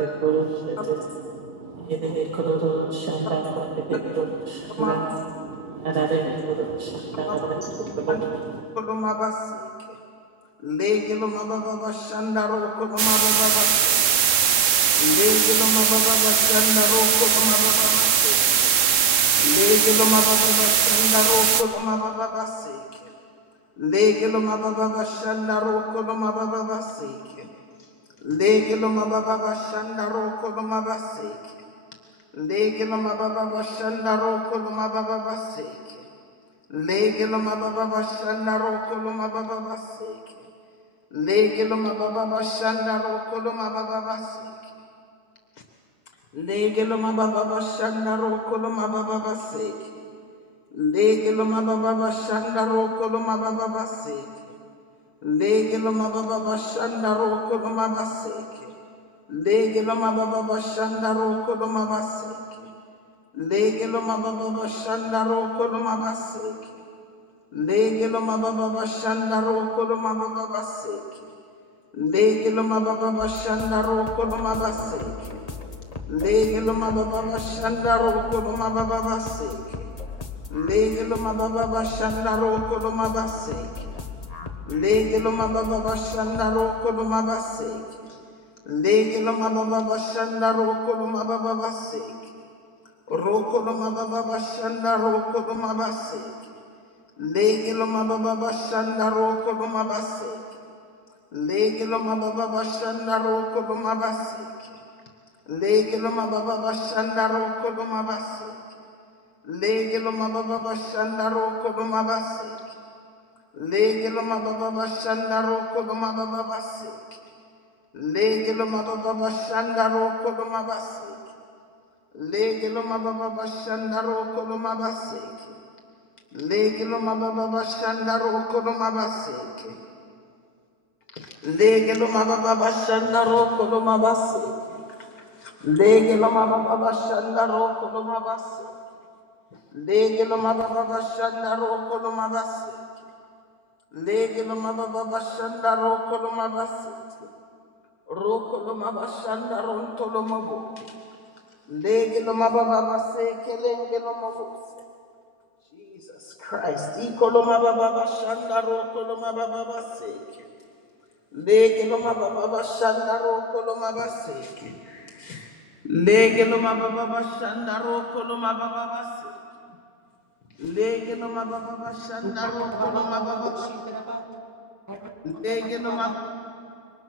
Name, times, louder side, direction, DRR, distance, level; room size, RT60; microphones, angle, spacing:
voice 1, 0.0-8.6, right 5 dB, 80° right, 0 dB, 2.1 m, -27 dB
voice 2, 8.8-9.7 10.6-14.3 15.0-18.6 19.4-23.1 23.8-27.5 28.2-31.5 32.3-36.0 36.7-40.2 41.1-44.5 46.3-49.7 50.7-54.2 55.2-58.7 59.3-62.7 63.3-66.7 67.5-71.2 71.9-75.4 76.1-79.8 80.5-83.7 84.7-88.2 88.7-92.1 93.1-96.3 97.2-100.4 101.3-104.8 105.5-108.5 109.4-112.7 113.5-117.0 117.9-121.2 122.1-125.5 126.3-129.8 131.1-135.1 135.4-138.7 139.7-142.8 143.9-147.0 148.1-150.9 151.7-154.5 155.8-160.2 161.3-165.5 165.9-169.3 170.6-173.5 175.4-176.1, left 3 dB, 85° left, 3 dB, 2.1 m, -24 dB
sound 1, 13.0-21.6, right 8 dB, 60° right, 1.2 m, -19 dB
sound 2, 73.2-86.7, left 4 dB, 25° left, 1.3 m, -36 dB
voice 3, 172.2-174.3 174.9-176.2, right 3 dB, 10° right, 2 dB, 2.0 m, -31 dB
27.0 x 24.0 x 6.2 m, 2.3 s
omnidirectional pair, 1.5 m